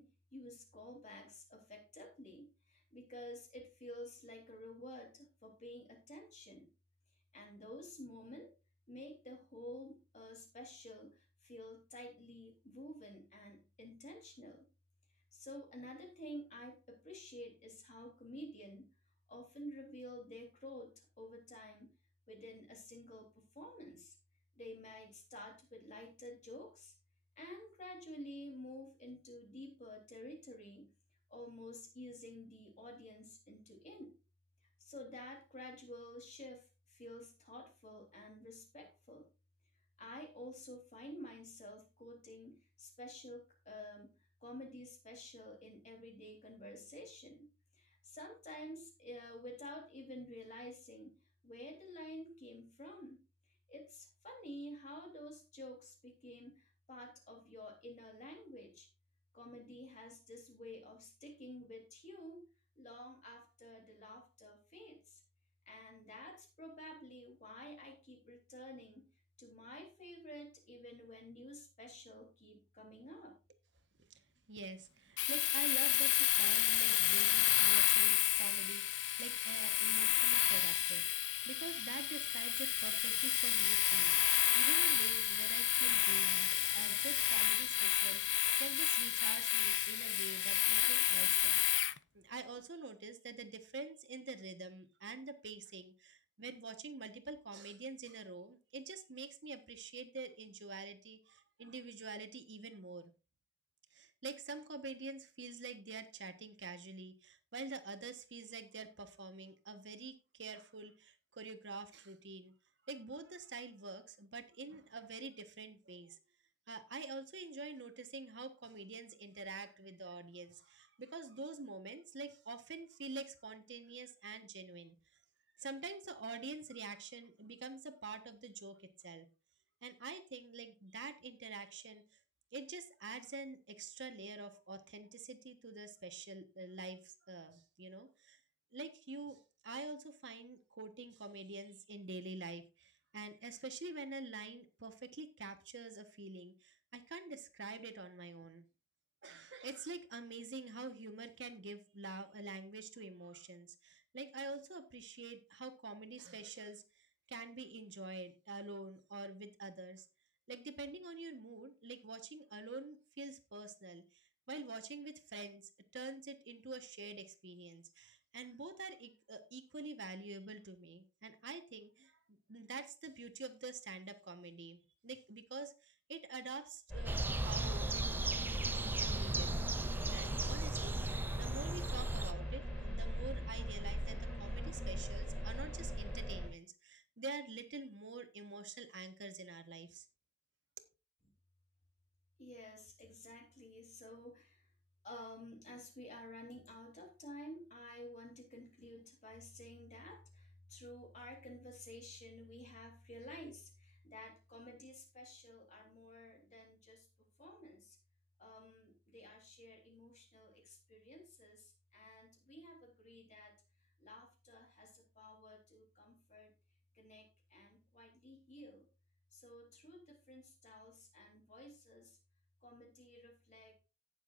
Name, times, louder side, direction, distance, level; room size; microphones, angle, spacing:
voice 1, 0.0-6.7 7.3-8.5 8.9-14.7 15.3-18.9 19.3-21.9 22.3-24.1 24.5-26.9 27.4-30.9 31.3-34.1 34.8-39.2 40.0-44.1 44.4-51.2 51.4-53.2 53.7-58.9 59.3-62.5 62.7-65.2 65.7-69.1 69.4-73.4 192.4-194.6 195.0-208.0 208.4-213.5 214.0-216.5 216.9-218.9 219.3-222.2 222.6-223.8, left 1 dB, 40° left, 3.6 m, -52 dB
voice 2, 74.5-103.1 103.9-112.5 112.8-116.2 116.7-124.9 125.6-129.3 129.8-132.0 132.5-138.4 138.7-148.6 149.2-160.0 160.5-179.5 180.1-190.0, right 3 dB, 75° right, 1.3 m, -47 dB
Domestic sounds home sounds, 75.2-92.0, left 14 dB, 80° left, 0.6 m, -31 dB
sound 1, 176.9-186.5, equal, 10° left, 7.4 m, -40 dB
sound 2, 177.1-182.3, right 2 dB, 10° right, 0.4 m, -37 dB
18.0 x 7.1 x 2.6 m
head